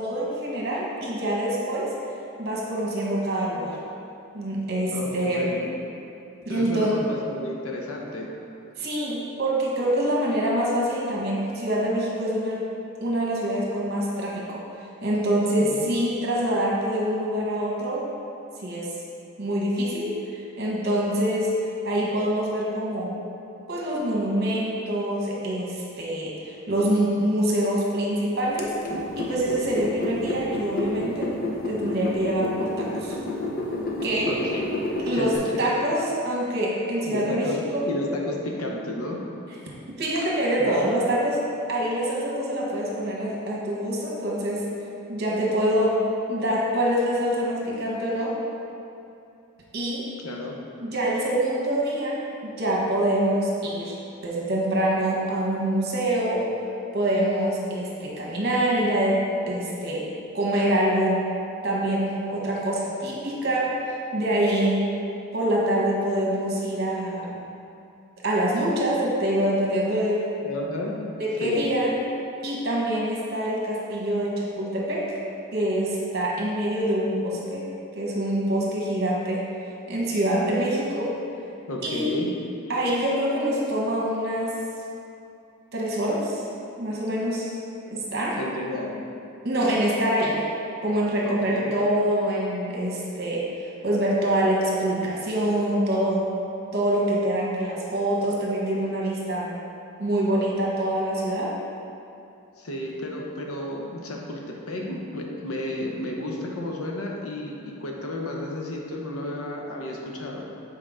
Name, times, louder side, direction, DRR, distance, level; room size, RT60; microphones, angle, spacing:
voice 1, 0.0-1.9 2.4-3.8 4.3-5.5 6.4-7.0 8.8-12.6 13.0-14.6 15.0-18.1 18.6-18.9 19.4-20.2 20.6-21.5 21.8-23.1 23.7-28.7 29.1-31.3 31.7-33.1 34.0-34.3 35.0-37.5 37.7-37.8 40.0-41.4 41.7-44.6 45.1-46.0 46.3-48.3 49.7-50.1 50.8-54.0 54.2-56.5 56.9-60.0 60.3-61.2 61.6-64.9 65.3-67.4 68.2-70.2 71.2-71.9 72.4-75.1 75.5-77.7 77.9-79.5 79.9-81.1 81.8-82.1 82.7-84.5 85.7-86.4 86.8-87.6 87.9-88.4 89.4-90.4 90.8-93.4 93.8-96.2 96.7-99.5 100.0-101.5, right 1 dB, 50° right, -4 dB, 1.4 m, -25 dB
voice 2, 4.9-5.7 6.5-8.3 15.6-15.8 34.3-35.6 37.0-39.2 40.6-40.9 50.2-50.6 70.4-71.0 71.4-71.7 81.7-82.3 88.4-88.9 91.2-91.7 102.6-110.4, left 1 dB, 85° left, -1 dB, 0.9 m, -32 dB
sound 1, 28.6-35.4, left 2 dB, 45° left, 0.7 m, -30 dB
7.7 x 4.6 x 3.7 m, 2.7 s
head